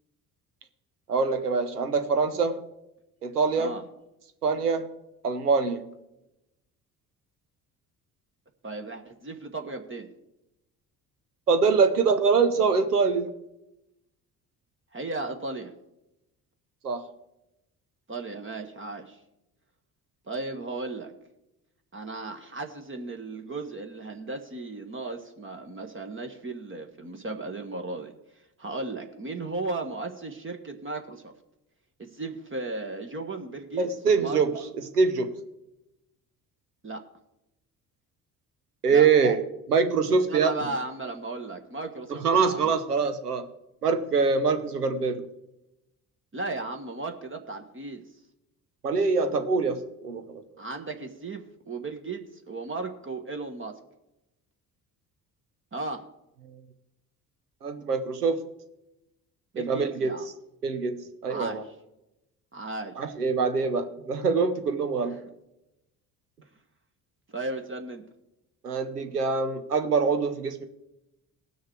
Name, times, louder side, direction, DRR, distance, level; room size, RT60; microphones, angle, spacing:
voice 1, 1.1-2.6 3.2-3.8 4.4-4.9 5.2-5.8 11.5-13.3 16.8-17.0 33.8-35.3 38.8-40.6 42.1-43.5 43.8-45.2 48.8-50.4 57.6-58.4 59.6-60.1 60.6-61.6 63.0-65.1 68.6-70.6, right 5 dB, 90° right, 9 dB, 0.8 m, -24 dB
voice 2, 8.6-10.1 14.9-15.7 18.1-19.2 20.3-21.1 21.9-28.1 28.6-31.3 32.0-33.9 34.2-34.4 36.8-37.0 38.9-39.1 40.3-42.7 46.3-48.0 50.6-53.7 55.7-56.0 59.5-60.3 61.3-61.6 62.5-62.9 67.3-68.0, right 3 dB, 25° right, 5 dB, 1.4 m, -35 dB
18.0 x 6.4 x 4.6 m, 0.89 s
figure-of-eight pair, 50°, 45 cm